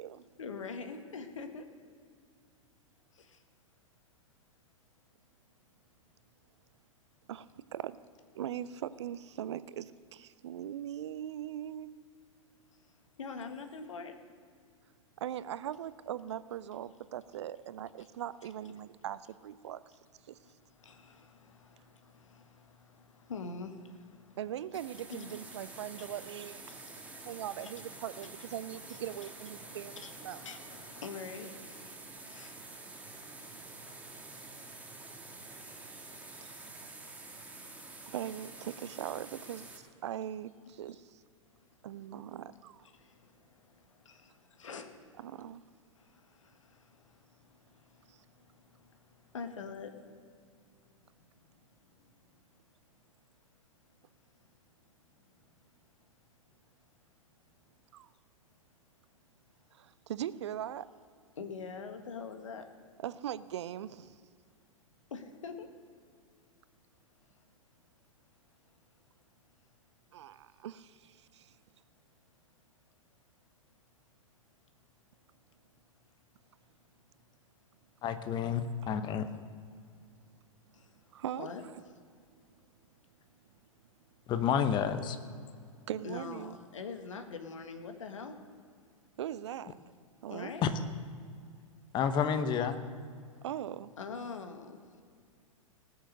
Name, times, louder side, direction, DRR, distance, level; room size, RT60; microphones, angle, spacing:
voice 1, 0.4-1.6 3.2-3.3 13.2-14.1 20.8-24.3 25.2-25.4 26.0-26.1 26.7-27.7 28.9-29.0 29.6-31.8 32.3-32.5 35.6-35.9 42.1-42.2 43.0-43.1 44.0-44.9 46.4-46.6 49.3-49.9 61.4-62.6 65.1-65.7 81.4-81.6 86.0-88.3 90.3-90.6 94.0-94.8, left 5 dB, 65° left, 7 dB, 1.6 m, -44 dB
voice 2, 7.3-8.0 8.3-11.9 15.2-19.8 20.3-20.4 24.4-26.9 27.2-30.4 36.3-36.6 38.1-41.2 41.8-42.8 45.2-45.6 48.1-48.2 57.9-58.1 59.7-60.9 63.0-64.2 70.1-71.5 78.8-78.9 81.1-81.8 85.9-86.6 89.2-89.7 90.2-90.6 93.4-93.9, right 11 dB, 55° right, 17 dB, 0.5 m, -40 dB
sound 1, 24.7-39.8, right 3 dB, 10° right, 1.7 m, -48 dB
voice 3, 78.0-79.3 84.3-85.2 90.6-90.7 91.9-92.7, left 7 dB, 25° left, 10 dB, 0.9 m, -30 dB
19.5 x 6.8 x 6.5 m, 2.3 s
figure-of-eight pair, 100°, 17 cm